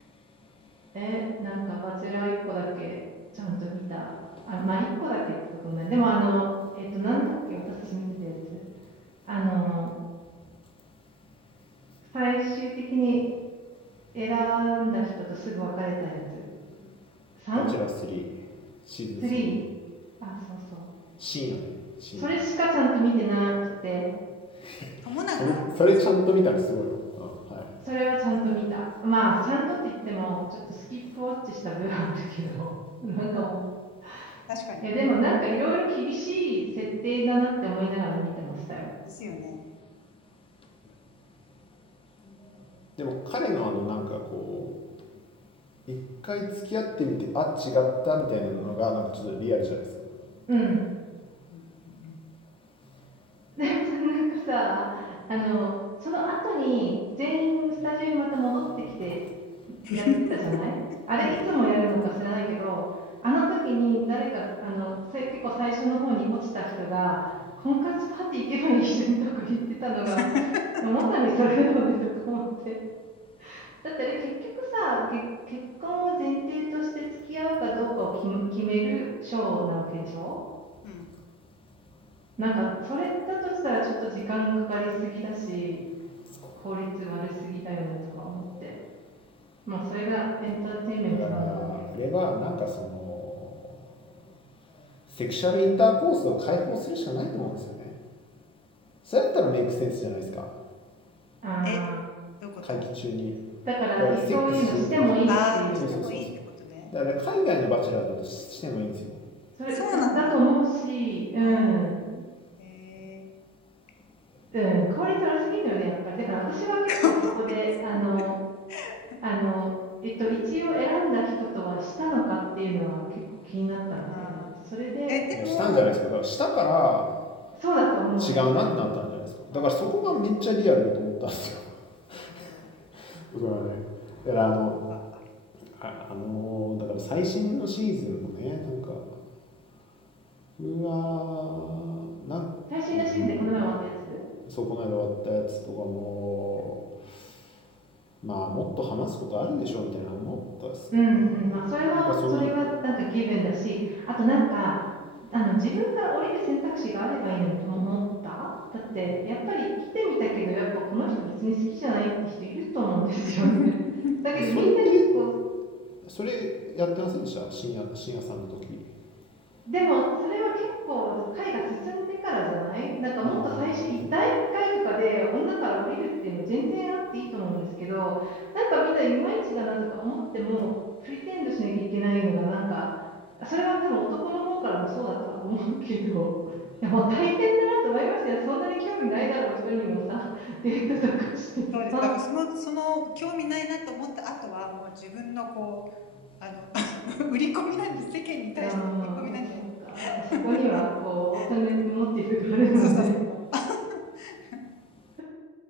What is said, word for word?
え、なんかバチェラーいっこだけちゃんと見た。あ、まあいっこだけってことね。でもあの、えっと、なんだっけ、私見てたやつ。あの、最終的に選んだ人とすぐ別れたやつ。バチェラースリー。シーズンスリー。あ、そうそう。C なの。それしかちゃんと見てなくて。それちゃんと見たらすごい。はい、それはちゃんと見た。まあちゃんとって言ってもちょっとスキップウォッチした分あるけど、なんかもう確かに。いやでもなんかいろいろ厳しい設定だなって思いながら見てましたよ。ですよね。でも彼のあのなんかこう一回付き合ってみてあ違ったみたいなのがなんかちょっとリアルじゃないですか。うん。でもなんかさ、あのその後に全員スタジオにまた戻ってきてやってたじゃないあれいつもやるのか知らないけど、あの時に誰かあの結構最初の方に落ちた人が婚活パーティー行けばいい人にとか言ってたのがまさにそれなのでと思って。だって結局さ、結婚を前提として付き合うかどうかを決めるショーなわけでしょ。なんかそれだとしたらちょっと時間かかりすぎだし効率悪すぎだよねとか思って、まあそれがエンターテインメントだから、あれはなんかそのセクシャルインターコースを解放するしかないと思うんですよね。そうやったらメイクセンスじゃないですか。あえ会期中にだからそういうのしてもいいっていうだから海外のバチェラーだとしてもいいんですよ。それそうなんだと思うし、うんうん、効率悪すぎるよね、やっぱり。だから私は結構そこで、あの、あの、えっと、一応選んだ人とはしたのかっていうのは結構気になったんですよ。それで。したんじゃないですか。したから、そうだと思う。違うなってなったんじゃないですか。だからそこがめっちゃリアルだと思ったんですよ。僕はね。だからあの、あ, あの、だから最新のシーズンもね、なんか、うわー、なん最新のシーズンでこの前終わったやつそうこの間終わったやつとかもまあもっと話すことあるでしょうみたいな思ったっす、うんうんまあ、それはそれはなんかギブンだし、あとなんかあの自分から降りる選択肢があればいいのと思った。だってやっぱり来てみたけどやっぱこの人別に好きじゃないって人いると思うんですよねだけどみんな結構それやってませんでした深夜、深夜さんの時。でもそれは結構回が進んでからじゃない。なんかもっと最初だいいっかいとかで女から降りるっていうの全然あっていいと思うんですけど、なんかみんないまいちだなとか思ってもプリテンドしなきゃいけないのがなんかそれは多分男の方からもそうだとは思うけど、でも大変だなと思いましたよ。そんなに興味ないだろう人にもさデートとかしてそうです。だからそのその興味ないなと思った後はもう自分のこうあの売り込みなんです。世間に対しての売り込みなんです。そこにはこうお金持っているからですね。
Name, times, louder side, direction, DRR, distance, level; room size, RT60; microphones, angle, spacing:
voice 1, 0.9-2.9 3.3-4.1 4.5-5.3 5.6-6.5 6.7-8.6 9.3-9.9 12.1-13.2 14.1-16.4 17.4-17.7 19.2-19.6 20.2-20.9 22.2-23.5 23.8-24.1 25.4-25.5 27.8-32.7 33.0-33.6 34.0-34.3 34.8-38.9 50.5-50.9 53.6-55.7 56.0-58.6 59.0-59.2 59.7-60.0 60.4-60.7 61.1-62.8 63.2-70.2 70.8-72.0 72.3-72.8 73.4-74.3 74.6-75.2 75.5-80.3 82.4-85.8 86.6-88.7 89.7-92.0 101.4-102.0 103.6-106.0 109.6-112.2 114.5-116.9 117.4-118.3 119.2-119.7 120.0-123.0 123.5-125.2 127.6-128.9 133.1-133.2 142.7-144.2 150.9-154.7 155.3-159.7 159.9-163.7 164.2-164.8 165.1-165.3 169.7-180.7 181.0-183.1 183.4-186.5 186.8-191.6 191.9-192.1 198.5-200.1 200.4-203.1, right 2 dB, 25° right, -6 dB, 0.8 m, -27 dB
voice 2, 17.6-18.2 18.9-19.5 21.2-21.7 22.0-22.3 24.6-27.7 43.0-44.8 45.9-49.8 59.0-59.2 86.4-86.5 91.1-93.5 95.2-97.9 99.1-100.5 102.6-103.3 104.0-105.0 105.8-106.3 106.9-109.2 125.3-127.1 128.2-131.6 132.1-132.5 132.9-133.8 134.2-134.8 135.8-139.0 140.6-142.5 142.9-143.6 144.4-146.8 148.2-150.8 151.6-152.7 164.3-165.1 166.0-168.8 173.2-174.1, left 2 dB, 20° left, 3 dB, 0.5 m, -28 dB
voice 3, 25.0-25.8 28.5-28.6 34.5-34.8 39.0-39.6 51.5-52.2 59.8-60.6 61.2-61.3 70.1-70.8 80.8-81.1 88.3-88.5 101.6-101.8 102.4-102.9 105.3-106.3 106.6-106.9 109.7-110.4 111.4-111.7 112.6-113.3 116.9-117.5 118.1-118.2 118.7-119.2 124.1-124.8 125.1-125.9 129.5-130.2 132.1-132.7 134.9-135.0 163.2-164.2 191.7-196.0 196.4-199.7 199.9-200.6 201.3-201.8 202.8-203.1 203.5-204.8, left 6 dB, 70° left, 4 dB, 0.5 m, -31 dB
3.8 x 2.4 x 3.2 m, 1.5 s
cardioid pair, 90°, 30 cm